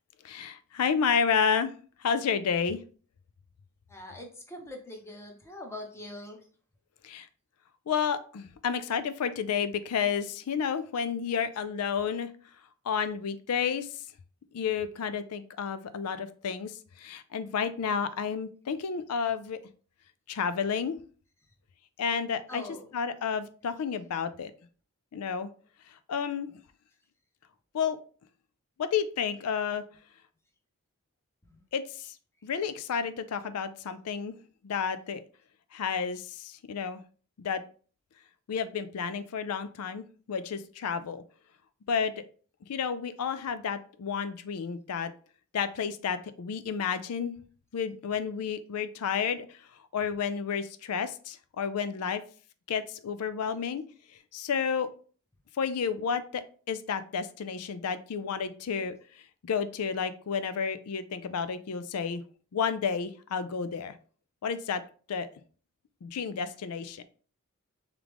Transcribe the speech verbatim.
Hi, Myra. How's your day? Uh, it's completely good. How about you? Well, I'm excited for today because, you know, when you're alone on weekdays, you kind of think of a lot of things. And right now, I'm thinking of traveling. And I just Oh, thought of talking about it, you know. Um, well, what do you think? Uh, it's really exciting to talk about something that has, you know, that we have been planning for a long time, which is travel. But you know, we all have that one dream, that that place that we imagine with when we we're tired, or when we're stressed, or when life gets overwhelming. So for you, what is that destination that you wanted to go to? Like whenever you think about it, you'll say, one day I'll go there. What is that uh, dream destination?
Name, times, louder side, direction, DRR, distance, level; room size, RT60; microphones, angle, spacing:
voice 1, 0.2-1.7 2.0-2.8 7.0-7.3 7.9-12.3 12.9-13.9 14.5-19.6 20.3-21.0 22.0-22.6 22.9-24.5 25.1-25.5 26.1-26.5 27.7-28.0 28.8-29.8 31.7-32.1 32.4-34.4 34.6-35.2 35.7-37.0 37.4-37.6 38.5-41.2 41.9-42.1 42.7-45.1 45.5-47.4 47.7-49.6 49.9-52.2 52.7-53.8 54.3-54.9 55.6-56.4 56.7-59.0 59.4-62.2 62.5-63.9 64.4-64.8 65.1-65.3 66.0-67.0, left 6 dB, 80° left, 12 dB, 0.4 m, -31 dB
voice 2, 3.9-6.4 22.5-23.0 31.5-31.6, left 1 dB, 10° left, 2 dB, 0.8 m, -43 dB
3.7 x 3.2 x 3.4 m, 0.41 s
head